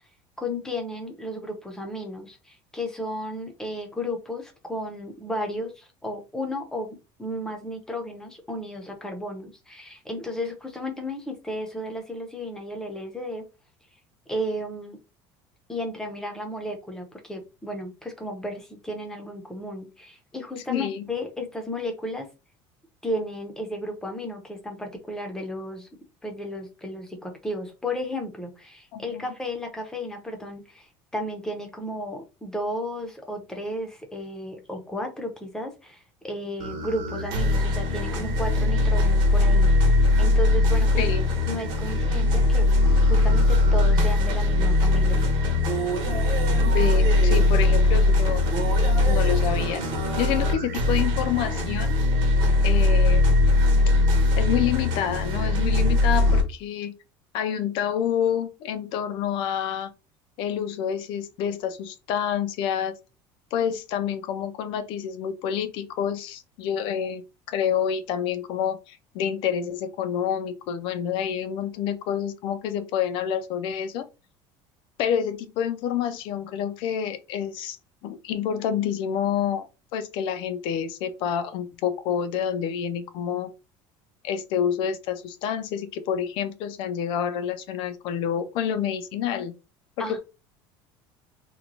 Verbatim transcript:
contienen los grupos aminos, que son eh, grupos con varios o uno o más nitrógenos unidos a carbonos. Entonces, justamente me dijiste eso de la psilocibina y el L S D, eh, y entré a mirar la molécula porque, bueno, pues como ver si tienen algo en común. Y Sí, justamente estas moléculas tienen ese grupo amino que es tan particular de los, pues de los, de los psicoactivos. Por ejemplo, el ok. café, la cafeína, perdón, también tiene como dos o tres eh, o cuatro quizás eh, grupos aminos, o sea, tiene como cuatro nitrógenos por ahí. Entonces, bueno, pues Sí. no es coincidencia que justamente todos sean de la misma familia. Ve, sí, por ejemplo, eso yo no lo sabía. Yo siento que ese tipo de información eh, es muy limitada, ¿no? Es muy limitada porque hay un tabú en torno a el uso de, esas- de estas sustancias, pues también como con matices muy políticos, yo eh, creo, y también como de intereses económicos. Bueno, hay un montón de cosas como que se pueden hablar sobre eso, pero ese tipo de información creo que es importantísimo, pues que la gente sepa un poco de dónde viene como este uso de estas sustancias y que, por ejemplo, se han llegado a relacionar con lo, con lo medicinal. Porque, Ah,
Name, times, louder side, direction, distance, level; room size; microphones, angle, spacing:
voice 1, 0.4-13.5 14.3-15.0 15.7-22.3 23.0-25.9 26.2-41.1 41.5-42.7 43.1-45.2 90.0-90.2, equal, 5° left, 0.6 m, -33 dB
voice 2, 20.7-21.0 28.9-29.3 41.0-41.3 45.8-45.9 46.6-48.4 49.1-49.8 50.2-52.0 52.6-53.3 54.4-56.9 57.3-59.9 60.4-62.9 63.5-74.1 75.0-77.8 78.0-79.7 79.9-83.5 84.2-89.5 90.0-90.2, left 8 dB, 55° left, 0.4 m, -28 dB
sound 1, 36.6-56.4, left 2 dB, 50° right, 1.1 m, -20 dB
3.0 x 2.2 x 3.9 m
cardioid pair, 170°, 10 cm